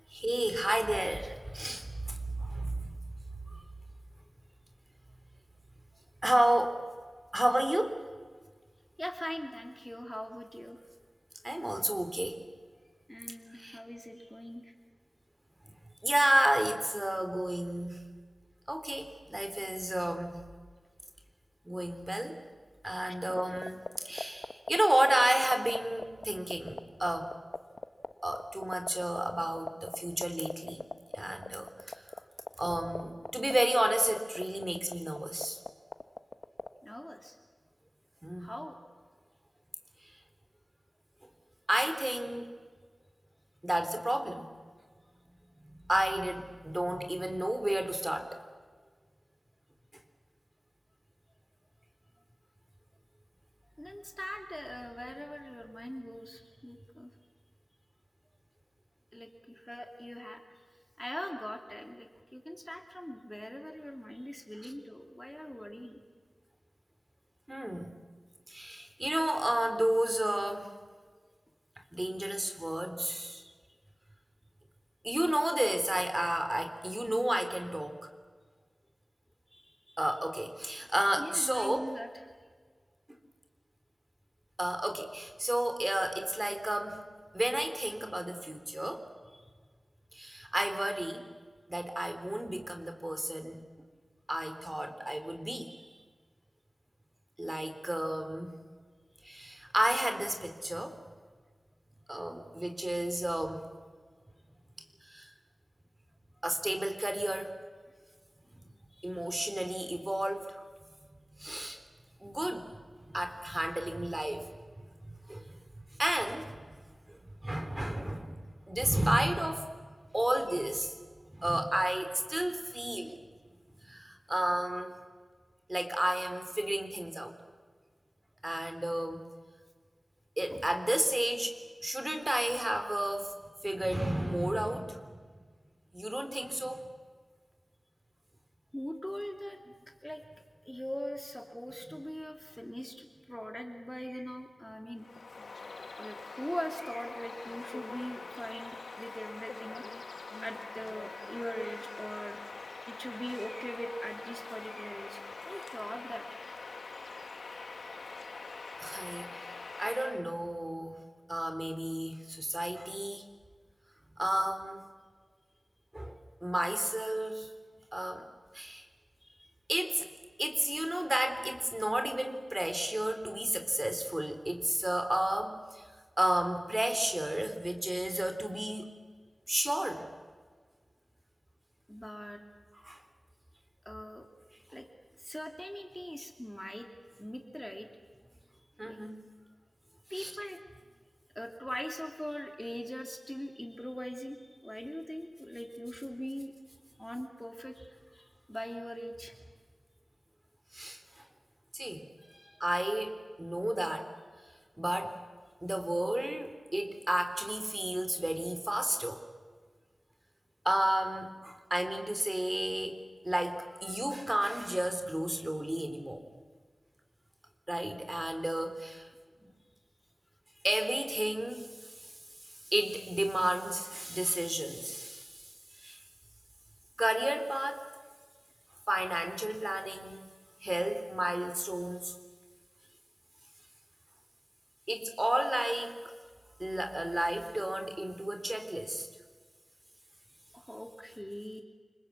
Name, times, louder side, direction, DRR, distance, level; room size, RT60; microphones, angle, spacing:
voice 1, 0.1-2.9 3.5-3.6 6.2-6.8 7.3-8.0 11.4-12.4 13.5-13.8 16.0-18.0 18.7-20.4 21.6-22.4 22.8-27.3 28.2-30.8 31.1-32.0 32.6-35.6 38.2-38.5 40.0-40.1 41.7-42.5 43.6-44.5 45.8-48.4 64.6-64.7 67.5-68.0 68.5-70.7 71.9-73.5 75.0-78.1 80.0-81.9 84.6-87.0 87.3-89.0 90.1-91.3 91.7-93.6 94.3-95.9 97.4-98.6 99.2-100.9 102.1-103.7 105.0-105.3 106.4-107.6 109.0-110.6 111.4-111.8 112.2-112.7 113.1-114.5 115.1-115.5 116.0-116.7 117.1-118.4 118.7-119.7 120.1-120.9 121.3-123.2 123.9-124.9 125.7-127.3 128.4-129.2 130.4-135.0 135.9-136.9 158.8-159.5 159.8-163.3 164.2-164.8 165.9-167.5 167.9-168.2 168.5-168.9 169.7-170.1 170.4-175.8 176.2-178.9 179.5-180.1 182.8-183.0 188.8-189.2 190.1-190.3 200.7-201.2 201.7-202.0 202.6-203.1 203.4-204.1 204.8-205.2 205.6-209.2 210.7-216.2 217.7-219.1 219.4-219.5 220.6-222.1 222.7-225.5 225.8-226.0 227.0-227.8 228.9-230.3 230.6-232.1 234.9-236.0 236.6-239.1, right 1 dB, 25° right, 7 dB, 3.6 m, -32 dB
voice 2, 9.0-10.8 13.1-14.7 15.9-16.0 23.1-23.4 36.8-37.4 38.4-38.8 53.8-57.1 59.1-60.6 61.0-66.0 79.5-80.2 81.2-82.1 89.3-89.5 108.9-109.1 130.5-130.7 138.7-139.6 139.9-140.2 140.6-145.1 146.0-149.8 150.4-152.4 152.9-156.4 162.5-162.6 169.2-169.5 181.9-182.4 183.8-184.3 184.7-184.9 185.2-186.9 187.2-187.9 188.8-189.0 190.1-190.6 191.3-196.5 197.0-199.4 202.2-202.6 220.5-220.6 225.7-225.8 236.5-236.7 240.5-241.6, equal, 10° left, 4 dB, 2.8 m, -42 dB
sound 1, 23.3-36.7, left 3 dB, 65° left, 1.1 m, -37 dB
sound 2, 144.0-144.4 145.2-145.3 146.7-147.3 151.4-152.0 153.3-153.9 154.2-154.4 154.6-155.0, right 1 dB, 75° right, 5.8 m, -53 dB
Bird vocalization bird call bird song, 145.0-160.3, left 4 dB, 90° left, 1.4 m, -44 dB
29.0 x 20.5 x 8.5 m, 1.5 s
cardioid pair, 45°, 0 cm